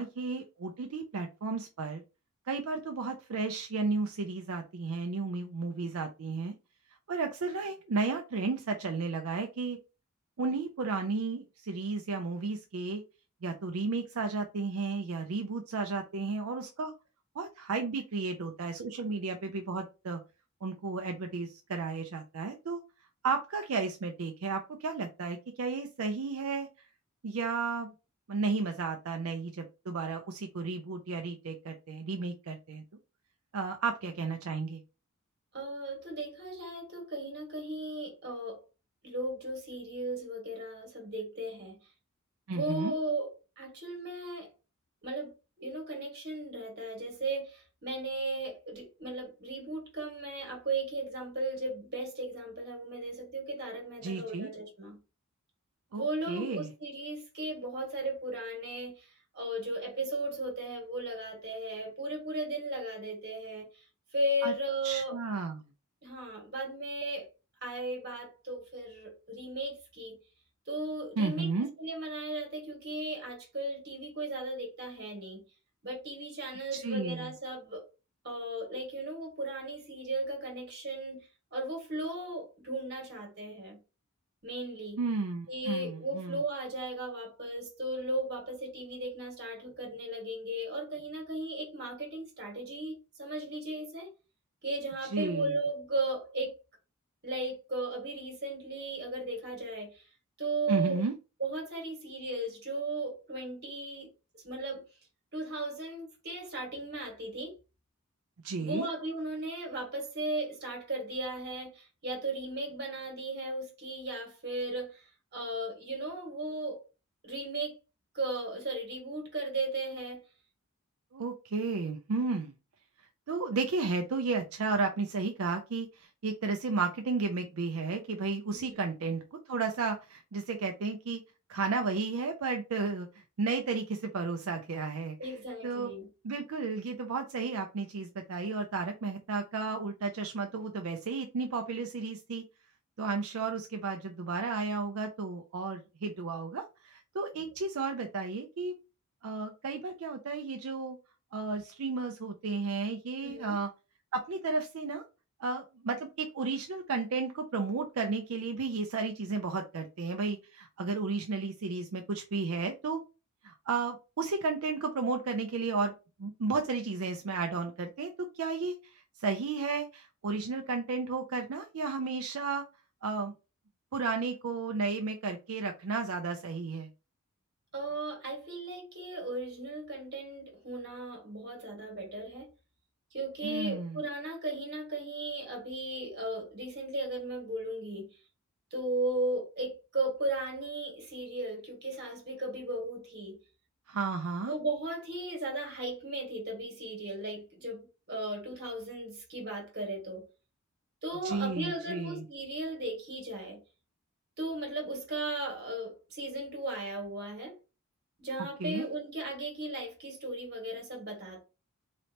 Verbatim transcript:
देखिए, OTT platforms पर कई बार तो बहुत फ्रेश या न्यू सीरीज़ आती हैं, न्यू म्यू मूवीज़ आती हैं और अक्सर ना एक नया ट्रेंड सा चलने लगा है कि उन्हीं पुरानी सीरीज़ या मूवीज़ के या तो रीमेक्स आ जाते हैं या रीबूट्स आ जाते हैं और उसका बहुत हाइप भी क्रिएट होता है। सोशल मीडिया पे भी बहुत अ, उनको एडवर्टाइज़ कराया जाता है। तो आपका क्या इसमें टेक है? आपको क्या लगता है कि क्या ये सही है या नहीं मज़ा आता नई जब दोबारा उसी को रीबूट या रीटेक करते हैं, रीमेक करते हैं तो? अ, आप क्या कहना चाहेंगे? अ, तो देखा जाए तो कहीं न कहीं अ, लोग जो सीरियल्स वग़ैरह सब देखते हैं, हुँ, वो हुँ। एक्चुअल में मतलब यू नो कनेक्शन रहता है। जैसे मैंने रि मतलब रीबूट का मैं आपको एक ही एग्ज़ाम्पल जो बेस्ट एग्ज़ाम्पल है वो मैं दे सकती हूँ कि तारक मेहता जी, का जी। उल्टा चश्मा। वो ओके। लोग उस सीरीज़ के बहुत सारे पुराने अ, जो एपिसोड्स होते हैं वो लगाते हैं, पूरे-पूरे दिन लगा देते हैं। फिर अच्छा। हाँ, बाद में आई बात तो फिर रीमेक्स की, तो हुँ, रीमेक हुँ। इसलिए मनाया जाता है क्योंकि आजकल टीवी कोई ज़्यादा देखता है नहीं, बट टीवी चैनल्स वग़ैरह जी। सब अ, लाइक यू नो वो पुरानी सीरियल का कनेक्शन और वो फ्लो ढूँढना चाहते हैं मेनली, हुँ, कि हुँ, वो फ्लो हुँ। आ जाएगा वापस, तो लोग वापस से टीवी देखना स्टार्ट करने लगेंगे और कहीं न कहीं एक मार्केटिंग स्ट्रैटेजी समझ लीजिए इसे, कि जहाँ पे वो जी। लोग अ, एक लाइक अभी रिसेंटली अगर देखा जाए, हुँ, तो हुँ। बहुत सारी सीरियल्स जो ट्वेंटी मतलब टू थाउज़ेंड्स के स्टार्टिंग में आती थी, जी। वो अभी उन्होंने वापस से स्टार्ट कर दिया है, या तो रीमेक बना दी है उसकी या फिर अ, यू नो वो रीमेक सॉरी रिबूट कर देते हैं। ओके। हुँ। तो देखिए, है तो ये अच्छा और आपने सही कहा कि ये एक तरह से मार्केटिंग गिमिक भी है कि भई उसी हुँ, कंटेंट को थोड़ा-सा जिसे कहते हैं कि खाना वही है बट नए तरीके से परोसा गया है। तो एग्ज़ैक्टली। बिल्कुल, ये तो बहुत सही आपने चीज़ बताई और तारक मेहता का उल्टा चश्मा तो वो तो वैसे ही इतनी पॉपुलर सीरीज़ थी, तो आई एम श्योर उसके बाद जब दोबारा आया होगा तो और हिट हुआ होगा। तो एक चीज़ और बताइए कि अ, कई बार क्या होता है ये जो अ, स्ट्रीमर्स होते हैं हुँ, ये हुँ। अ, अपनी तरफ से ना अ, मतलब एक ओरिजिनल कंटेंट को प्रमोट करने के लिए भी ये सारी चीज़ें बहुत करते हैं। भई अगर ओरिजिनली सीरीज़ में कुछ भी है तो अ, उसी कंटेंट को प्रमोट करने के लिए और ब बहुत सारी चीज़ें इसमें ऐड ऑन करते हैं। तो क्या ये सही है ओरिजिनल कंटेंट हो करना या हमेशा अ, पुराने को नए में करके रखना ज़्यादा सही है? अ, आई फ़ील लाइक कि ओरिजिनल कंटेंट होना बहुत ज़्यादा बेटर है, क्योंकि हुँ। पुराना कहीं न कहीं अभी अ, रिसेंटली अगर मैं बोलूँगी, तो एक पुरानी सीरियल क्योंकि सास भी कभी बहू थी, हाँ, हाँ। वो बहुत ही ज़्यादा हाइप में थी तभी सीरियल लाइक जब अ, टू थाउज़ेंड्स की बात करें तो। तो जी, अभी अगर जी। वो सीरियल देखी जाए, तो मतलब उसका अ, सीज़न टू आया हुआ है, जहाँ ओके। पे उनके आगे की लाइफ़ की स्टोरी वग़ैरह सब बता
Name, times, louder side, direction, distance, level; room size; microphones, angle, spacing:
voice 1, 0.0-2.0 2.5-6.5 7.1-9.8 10.4-13.0 13.4-16.9 17.4-20.2 20.6-22.8 23.2-26.9 27.2-27.9 28.3-32.8 33.5-34.8 42.5-42.9 54.0-54.5 55.9-56.7 64.4-64.5 64.8-65.7 71.2-71.7 76.7-77.3 85.0-86.4 95.0-95.5 100.7-101.1 108.4-108.9 121.1-122.5 123.3-129.2 129.5-131.2 131.5-135.2 135.6-135.9 136.2-142.4 143.0-148.7 149.2-151.0 151.3-153.7 154.1-155.0 155.4-163.0 163.4-172.6 173.0-173.3 173.9-176.9 183.4-184.0 193.9-194.5 201.2-202.2 208.6-208.9, right 4 dB, 80° right, 0.5 m, -33 dB
voice 2, 35.5-38.6 39.0-41.8 42.5-43.3 43.6-44.5 45.0-45.3 45.6-55.0 55.9-59.1 59.3-63.7 64.1-65.2 66.0-67.3 67.6-70.2 70.7-71.5 71.8-75.4 75.8-77.8 78.2-81.2 81.5-83.8 84.4-85.0 85.5-94.1 94.6-96.5 97.2-100.0 100.4-101.0 101.4-104.1 104.4-104.8 105.3-107.6 108.6-116.8 117.2-117.8 118.1-120.2 128.5-128.8 135.2-136.1 153.2-153.6 177.7-182.5 183.1-188.1 188.7-193.4 194.5-200.3 201.0-203.6 204.4-207.6 208.2-211.4, right 2 dB, 50° right, 1.8 m, -36 dB
4.0 x 3.2 x 2.8 m
head